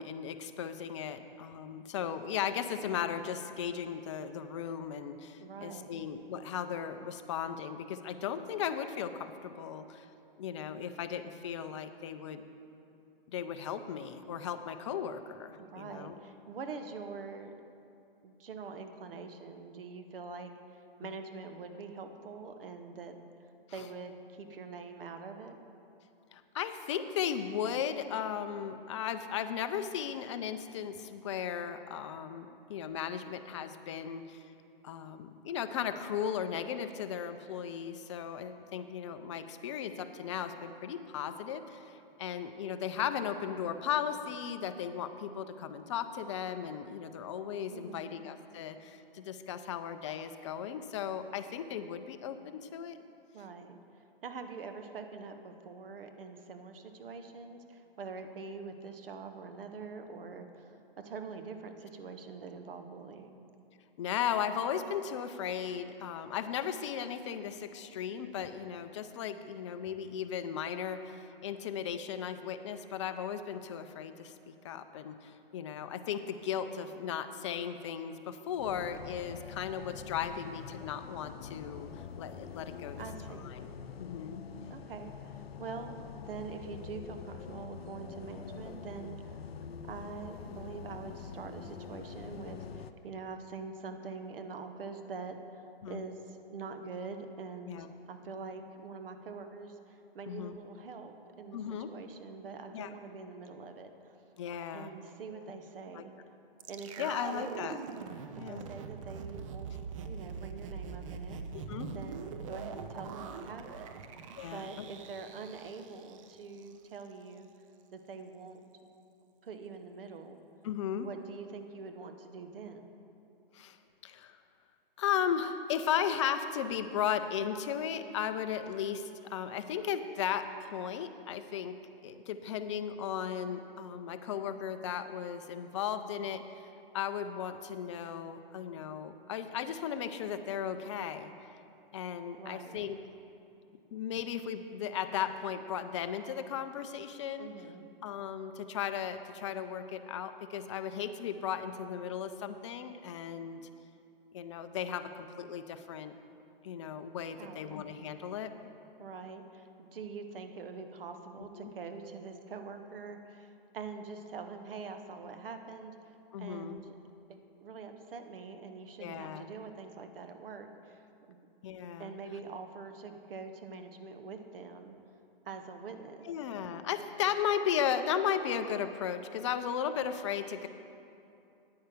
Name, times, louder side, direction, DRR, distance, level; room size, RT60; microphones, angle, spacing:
voice 1, 0.0-10.1 10.4-12.4 13.3-16.2 21.0-21.1 23.8-23.9 26.3-34.4 34.8-53.0 64.0-74.3 74.6-81.9 82.2-83.0 83.5-83.7 84.0-84.4 95.8-96.0 97.7-97.9 100.3-100.6 101.5-101.9 102.7-102.9 104.4-104.9 105.9-106.0 107.0-107.8 108.4-108.7 111.5-111.9 114.4-114.9 120.6-121.1 123.5-123.8 124.0-124.4 125.0-131.8 132.0-136.7 136.9-141.3 141.9-143.0 143.9-147.5 148.0-153.6 154.3-156.1 156.6-158.5 161.6-161.7 166.3-166.8 169.0-169.5 171.6-172.1 176.3-180.7, left 8 dB, 30° left, 9 dB, 0.4 m, -36 dB
voice 2, 5.4-6.0 15.6-17.5 18.2-23.2 23.7-25.7 47.7-48.2 53.3-53.8 54.2-63.4 83.0-83.5 84.7-89.4 89.9-104.1 104.7-106.1 106.7-107.7 108.3-109.8 110.0-111.4 111.9-117.5 117.9-118.6 119.4-120.4 120.9-122.9 142.4-142.9 147.4-147.8 157.4-157.8 159.0-166.9 167.3-171.0 171.3-171.5 172.0-174.9 175.5-176.3, right 4 dB, 70° right, 7 dB, 1.1 m, -45 dB
sound 1, 78.6-92.9, left 6 dB, 90° left, 0.6 m, -45 dB
sound 2, 106.6-116.7 117.0-117.1, right 6 dB, 35° right, 0.5 m, -43 dB
9.5 x 8.8 x 5.1 m, 2.7 s
hypercardioid pair, 150°, 29 cm